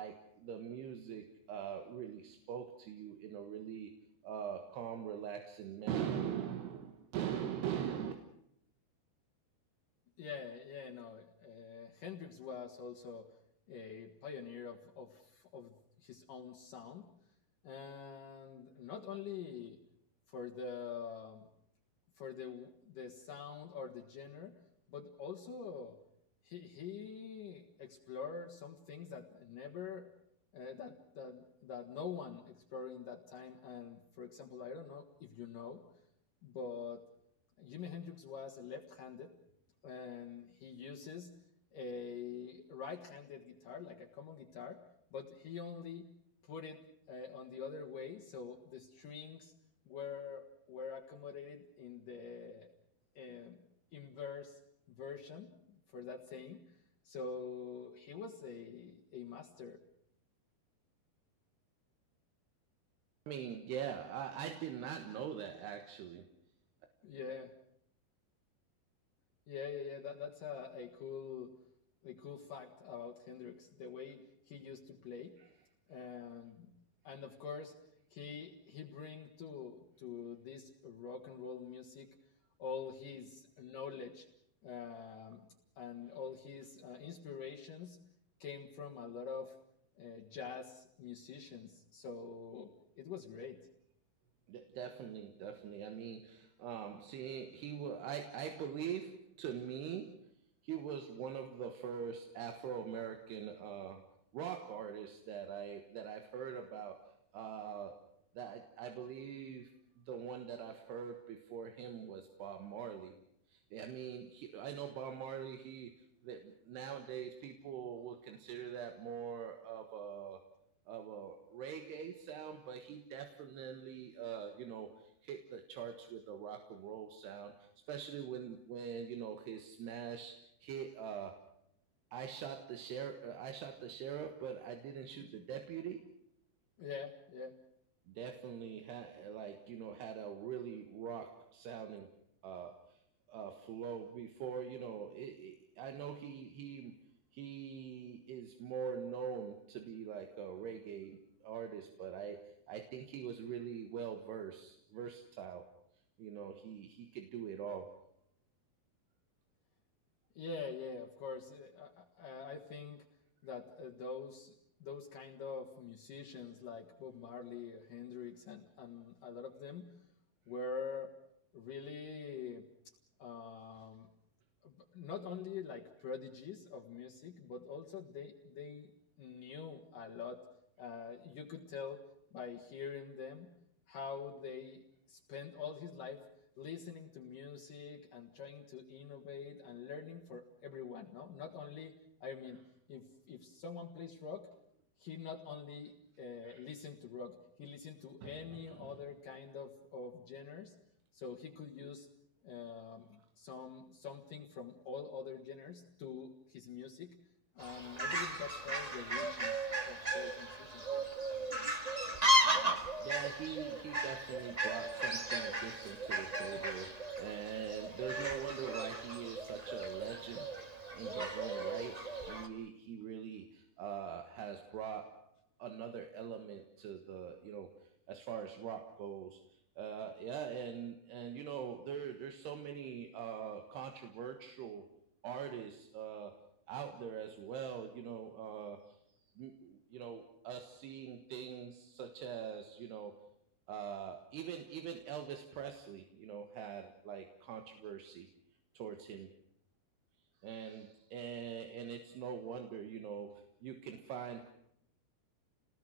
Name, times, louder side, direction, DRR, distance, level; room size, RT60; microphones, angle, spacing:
voice 1, 0.0-3.9 4.2-8.1 63.3-66.3 75.4-75.5 94.5-100.3 100.6-104.1 104.3-108.0 108.3-109.7 110.1-113.2 113.5-120.4 120.9-131.4 132.1-136.1 138.1-142.1 142.4-143.0 143.3-147.0 147.3-155.7 156.2-158.0 196.4-196.6 198.2-199.0 213.0-220.5 220.9-225.2 225.6-234.9 235.2-236.3 236.7-243.2 243.7-248.3 248.8-249.3 250.4-254.5, right 8 dB, 80° right, 5 dB, 3.6 m, -43 dB
voice 2, 10.2-13.3 13.7-17.1 17.6-19.8 20.3-21.5 22.2-24.5 24.9-26.0 26.4-30.1 30.5-35.8 36.4-37.0 37.6-39.3 39.8-41.3 41.7-44.8 45.1-46.1 46.4-46.8 47.1-49.5 49.9-52.7 53.2-53.6 53.9-54.6 54.9-55.5 55.9-56.6 57.0-59.8 67.0-67.5 69.5-71.5 72.0-74.2 74.5-75.3 75.9-76.7 77.0-77.7 78.1-82.1 82.6-84.3 84.6-88.0 88.4-89.6 90.0-92.7 93.0-93.6 135.2-135.3 136.8-137.5 160.4-163.0 163.4-164.5 164.8-170.0 170.5-171.1 171.5-172.6 173.2-174.1 174.6-178.9 179.2-180.4 180.8-182.0 182.3-183.5 183.9-186.2 186.6-191.9 192.2-192.6 192.9-194.5 195.0-200.7 201.1-202.1 202.4-207.1 207.5-210.8, left 6 dB, 60° left, 0 dB, 3.0 m, -46 dB
Fowl, 207.6-222.5, right 1 dB, 40° right, 0.5 m, -36 dB
29.5 x 20.0 x 6.5 m, 0.72 s
omnidirectional pair, 4.7 m